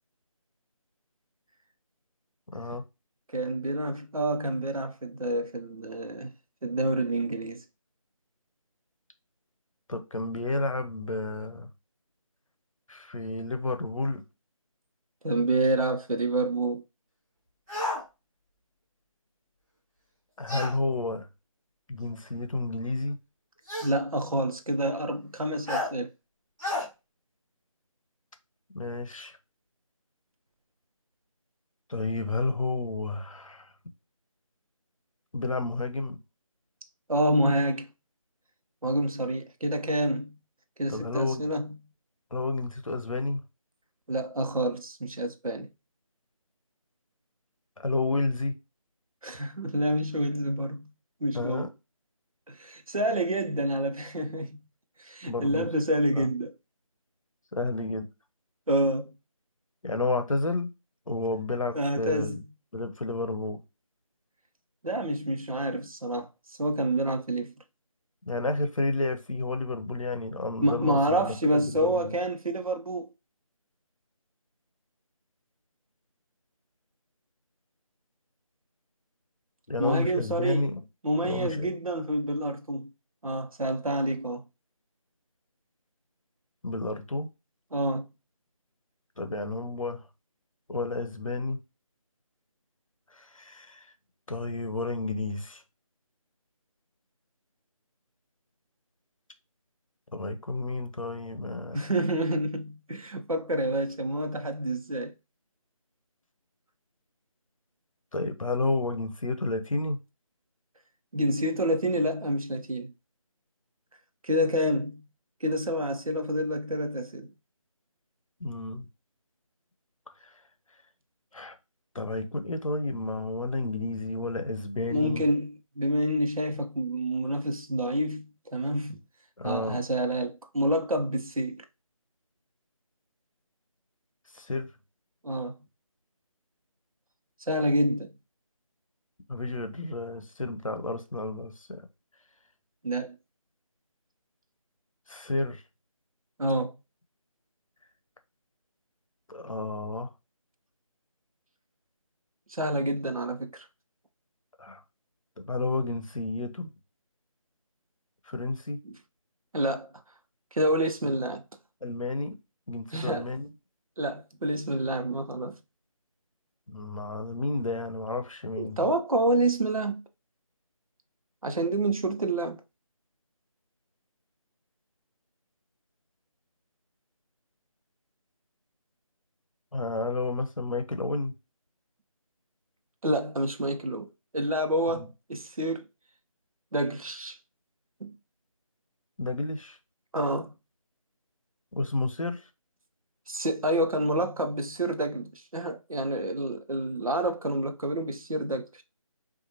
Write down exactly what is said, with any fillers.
اه كان بيلعب اه كان بيلعب في الد... في ال... في الدوري الإنجليزي. طب كان بيلعب آه، في ليفربول. كان بيلعب في ليفربول. هل هو جنسيته إنجليزي؟ لا خالص، كده أرب... خمس أسئلة. ماشي. طيب هل هو بيلعب مهاجم؟ اه مهاجم، مهاجم صريح. كده كام؟ كده طب ست هل هو أسئلة. هل هو جنسيته أسباني؟ لا خالص، مش أسباني. هل هو ويلزي؟ لا مش ويلز برضه، مش هو. أه سهل جدا على فكرة. برضه اللعب سهل آه، جدا. سهل جدا. اه يعني هو اعتزل وهو بيلعب في اعتز بيلعب في ليفربول. لا مش مش عارف الصراحة، بس هو كان بيلعب في ليفر. يعني آخر فريق لعب فيه هو ليفربول، يعني الآن ده ما ما الأصل اعرفش، اعتزل بس هو ليفربول. كان في ليفربول. يعني هو مش مهاجم صريح، أسباني. هو مميز مش جدا في بالارتو. اه سألتها عليك اهو. بالأرتو. اه طب يعني هو ولا أسباني، طيب ولا إنجليزي، طب هيكون مين طيب آه، فكر يا باشا، ما هو تحدي ازاي. طيب هل هو جنسيته لاتيني؟ جنسيته لاتيني؟ لا مش لاتيني. كده كام؟ كده سبع أسئلة، فاضل لك تلات أسئلة. مم. طب هيكون إيه طيب، ما هو ولا إنجليزي ولا أسباني. ممكن بما إني شايفك منافس ضعيف، تمام. ه- آه هسألها لك، ملقب بالسير. سر. اه سهلة جدا. مفيش غير السر بتاع الأرسنال بس يعني. لا. سر. اه آه سهلة جدا على فكرة. طب هل هو جنسيته فرنسي؟ لا، كده قول اسم اللاعب. ألماني، جنسيته لا ألماني. لا، قول اسم اللاعب ما خلاص. مع مين ده يعني، معرفش مين ده. توقع، قول اسم اللاعب عشان دي من شروط اللعب. هل هو مثلا مايكل أوين؟ لا مش مايكل أوين، اللاعب هو السير داجلش. داجلش. اه واسمه سر. س... ايوه كان ملقب بالسير داجلش. يعني ال- العرب كانوا ملقبينه بالسير داجلش.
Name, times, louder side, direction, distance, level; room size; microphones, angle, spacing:
voice 1, 2.5-2.8 9.9-11.7 12.9-14.2 20.4-21.3 21.9-23.2 28.7-29.4 31.9-33.7 35.3-36.2 40.9-41.5 42.3-43.4 47.8-48.5 51.3-51.7 55.3-55.7 56.1-56.3 57.5-58.1 59.8-60.7 61.1-62.4 62.7-63.6 68.2-72.1 79.7-80.8 81.2-81.7 86.6-87.3 89.2-90.0 90.7-91.6 93.2-93.9 94.3-95.6 100.1-101.8 108.1-110.0 118.4-118.9 120.2-120.3 121.3-121.6 121.9-125.2 129.4-129.8 134.3-134.7 139.3-141.8 145.1-145.6 149.3-150.1 154.6-154.8 155.4-156.7 158.3-158.8 161.8-162.4 162.7-163.5 166.7-168.8 179.7-181.3 184.9-185.1 189.2-189.8 191.7-192.4, left 2 dB, 70° left, 0.9 m, -31 dB
voice 2, 3.3-6.3 6.6-7.6 15.2-16.8 23.8-26.1 37.1-37.9 38.8-40.4 40.8-41.8 44.1-45.7 49.2-50.9 51.2-51.7 52.5-54.6 55.0-56.5 58.7-59.1 61.7-62.4 64.8-67.5 70.6-73.1 79.8-80.7 81.0-82.9 83.2-84.4 87.7-88.1 101.7-105.1 111.1-112.9 114.2-115.1 115.4-117.3 124.9-129.0 129.4-131.6 135.2-135.5 137.5-138.1 142.8-143.2 146.4-146.7 152.5-153.7 158.8-159.0 159.5-159.9 160.5-161.4 162.9-163.3 164.0-165.6 168.6-170.0 171.4-172.6 183.0-185.8 186.7-187.4 188.0-188.1 190.1-190.5 193.3-198.8, right 1 dB, 75° right, 0.9 m, -28 dB
sound 1, 17.7-18.0 20.5-20.7 22.0-22.1 23.7-23.9 25.7-25.9 26.6-26.8, left 2 dB, 5° right, 2.0 m, -31 dB
5.8 x 2.5 x 2.8 m
figure-of-eight pair, 160°, 18 cm